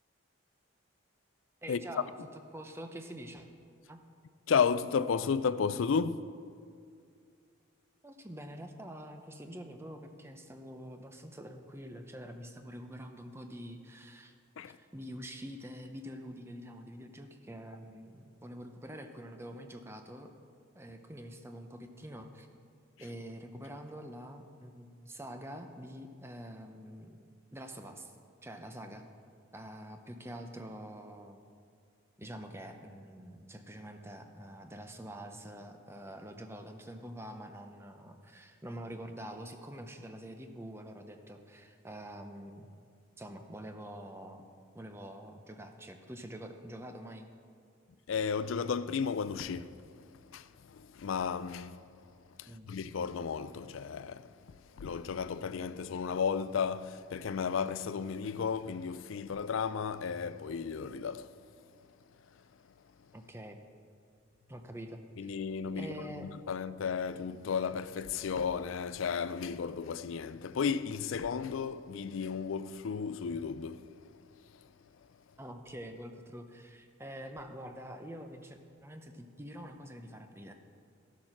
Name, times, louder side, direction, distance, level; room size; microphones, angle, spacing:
voice 1, 1.6-3.5 3.9-4.0 8.0-14.3 14.8-20.3 20.7-22.5 23.0-27.2 27.5-28.1 28.4-29.0 29.5-31.4 32.2-42.7 43.2-44.5 44.7-47.3 52.5-52.7 63.1-63.6 64.5-65.4 65.8-66.3 75.4-80.5, equal, 10° right, 0.6 m, -46 dB
voice 2, 4.5-6.2 14.6-14.8 48.1-49.7 50.3-51.8 52.4-54.3 54.8-61.3 65.2-73.9, left 6 dB, 75° left, 0.4 m, -33 dB
14.0 x 6.6 x 5.9 m
head